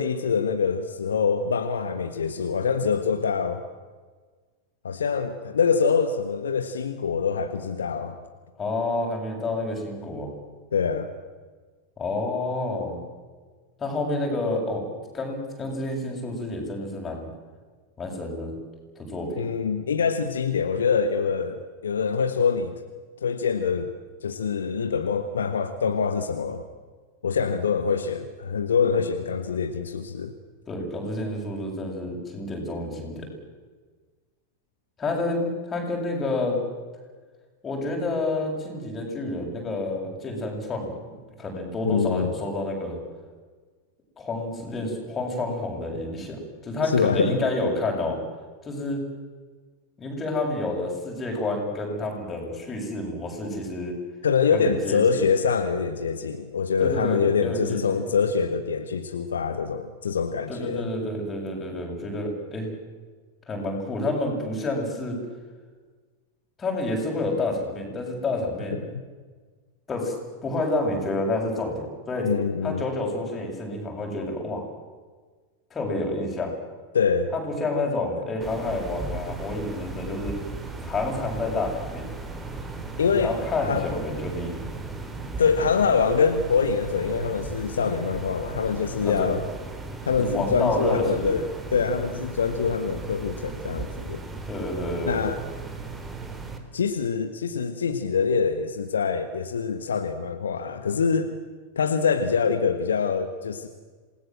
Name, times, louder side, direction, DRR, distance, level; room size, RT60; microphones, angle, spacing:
voice 1, 0.0-3.6 4.8-8.2 10.7-11.1 19.4-22.7 23.2-23.9 24.2-26.6 27.2-30.3 41.8-42.3 46.9-47.4 54.2-60.9 68.9-69.0 72.2-72.8 76.9-77.3 83.0-83.4 83.6-83.9 85.4-89.4 90.0-94.2 95.1-95.4 96.7-101.3 101.7-103.7, left 6 dB, 70° left, 8 dB, 1.5 m, -25 dB
voice 2, 8.6-10.3 12.0-13.0 13.8-14.8 15.1-17.3 18.0-18.6 19.0-19.4 30.7-33.3 35.0-36.6 37.6-40.9 41.4-43.0 44.2-48.2 48.6-49.0 50.0-53.9 54.5-55.2 56.8-58.0 60.5-62.7 63.5-65.2 66.6-68.9 69.9-70.2 70.4-72.3 72.6-74.6 75.7-76.5 77.3-80.4 80.8-82.0 83.2-84.5 89.0-89.3 90.1-91.3 94.5-95.2, left 2 dB, 20° left, 0 dB, 7.8 m, -29 dB
sound 1, 78.4-96.6, right 3 dB, 15° right, 3.4 m, -36 dB
27.5 x 19.5 x 7.7 m, 1.4 s
figure-of-eight pair, 90°, 0 cm